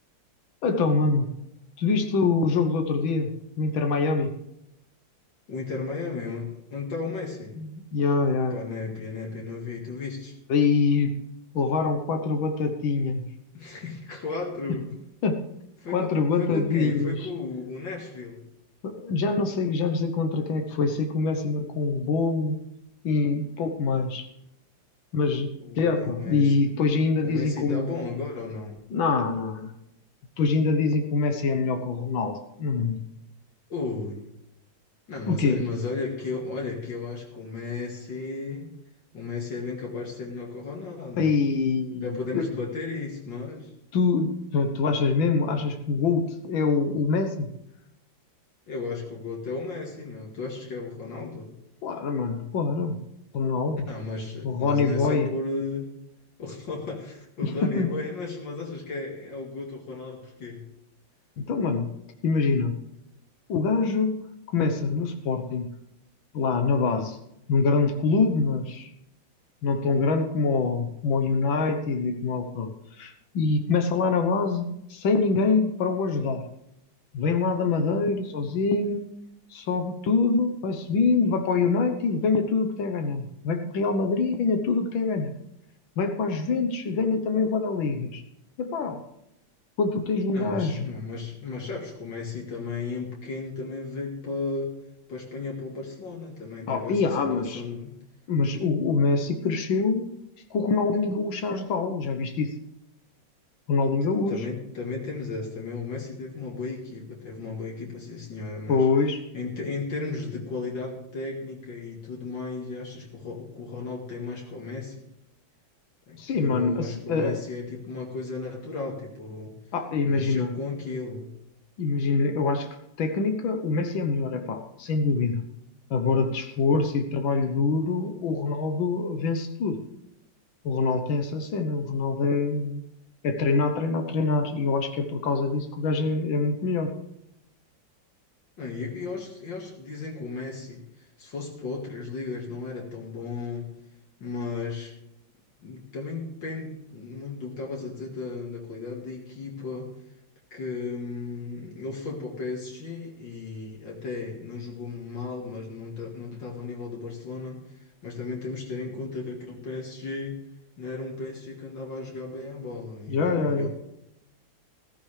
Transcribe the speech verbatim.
Então, mano, tu viste o jogo do outro dia, no Inter Miami? O Inter Miami, onde onde está o Messi? Ya, Pá, ya. népia, népia, não vi, tu viste? E levaram quatro batatinhas. Quatro. Foi Quatro com, foi com quem? Foi batatinhas. com o, o Nashville. Já não sei, já não sei contra quem é que foi. Sei que o Messi marcou um golo e pouco mais. Mas, é, O, o pá. E Messi. depois ainda O dizem que Messi está o... bom agora ou não? Não, não. Depois ainda dizem que o Messi é melhor que o Ronaldo. Hum. Ui. Não, O mas, quê? mas olha que eu, olha que eu acho que o Messi. O Messi é bem capaz de ser melhor que o Ronaldo. Já Aí, podemos debater isso, mas tu, tu, tu achas mesmo? Achas que o GOAT é o, o Messi? eu acho que o GOAT é o Messi, meu. Tu achas que é o Ronaldo? Claro, mano, claro. Ronaldo, Não, mas, o mas Ronnie não é só por. Boy. eh, O Ronnie Boy, mas, mas achas que é, é o GOAT do Ronaldo porquê? Então, mano, imagina, o gajo começa no Sporting, lá na base, num grande clube, mas não tão grande como o, como o United e como o Pro. E começa lá na base, sem ninguém para o ajudar. Vem lá da Madeira, sozinho, sobe tudo, vai subindo, vai para o United, ganha tudo o que tem a ganhar. Vai para o Real Madrid, ganha tudo o que tem a ganhar. Vai para as Juventus, ganha também o Ligas. Epá, quando tu tens um Não, mas, gajo. mas, mas sabes que o Messi também em pequeno também veio para, para a Espanha para o Barcelona. Também Oh, teve e essa há, mas, situação. mas o, o Messi cresceu com o Ronaldinho Gaúcho a ajudá-lo, já viste isso? Ronaldinho Gaúcho. Também, também temos essa. Também o Messi teve uma boa equipa. Teve uma boa equipa, sim senhora. Mas Pois, em, te- em termos de qualidade técnica e tudo mais, achas que o, Ro- que o Ronaldo tem mais que o Messi? sim, mano. Aquilo, acho que o Messi é tipo uma coisa natural. Tipo, Ah, imagina, nasceu com aquilo. imagina, eu acho que técnica o Messi é melhor, é pá, sem dúvida. Agora de esforço e de trabalho duro, o Ronaldo vence tudo. O Ronaldo tem essa cena, o Ronaldo é, é treinar, treinar, treinar. E eu acho que é por causa disso que o gajo é, é muito melhor. Não, e e eles, eles dizem que o Messi, se fosse para outras ligas, não era tão bom, mas também depende muito do que estavas a dizer da, da qualidade da equipa, que hum, ele foi para o P S G e até não jogou mal, mas não ta- não estava ao nível do Barcelona, mas também temos de ter em conta que aquele P S G não era um P S G que andava a jogar bem a bola, Já, e já, já. ele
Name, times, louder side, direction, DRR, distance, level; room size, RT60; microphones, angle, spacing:
voice 1, 0.6-1.3 1.8-3.3 3.6-4.3 7.6-8.7 10.5-11.2 11.5-13.2 15.2-15.5 15.9-17.2 18.8-22.6 23.0-24.2 25.1-27.9 28.9-29.7 30.4-33.0 35.3-35.6 41.2-42.4 43.9-47.5 51.8-53.0 53.3-53.8 54.4-55.3 57.4-57.9 61.4-61.9 62.2-62.8 63.5-64.2 64.5-65.7 66.3-67.2 67.5-68.9 69.6-76.5 77.1-79.0 79.5-85.3 86.0-88.2 88.6-89.0 89.8-90.9 96.7-97.6 98.3-100.1 100.5-102.6 103.7-104.4 108.7-109.2 116.2-117.4 119.7-120.5 121.8-122.7 123.0-125.4 125.9-129.8 130.6-132.8 133.2-136.9 163.1-163.7, left 4 dB, 90° left, 5 dB, 1.9 m, -25 dB
voice 2, 5.5-7.6 8.5-10.4 13.5-14.9 15.8-18.4 25.6-26.7 27.2-28.8 33.7-34.2 35.1-38.7 39.1-41.3 42.0-43.7 48.7-51.5 53.9-55.9 56.4-60.6 90.3-94.8 95.1-98.0 104.3-108.9 109.3-115.0 116.1-119.5 120.0-121.3 138.6-143.7 144.2-144.9 145.6-149.9 150.5-157.6 158.0-160.4 160.8-163.7, left 4 dB, 70° left, -1 dB, 2.7 m, -35 dB
15.0 x 14.5 x 3.4 m, 0.83 s
omnidirectional pair, 2.1 m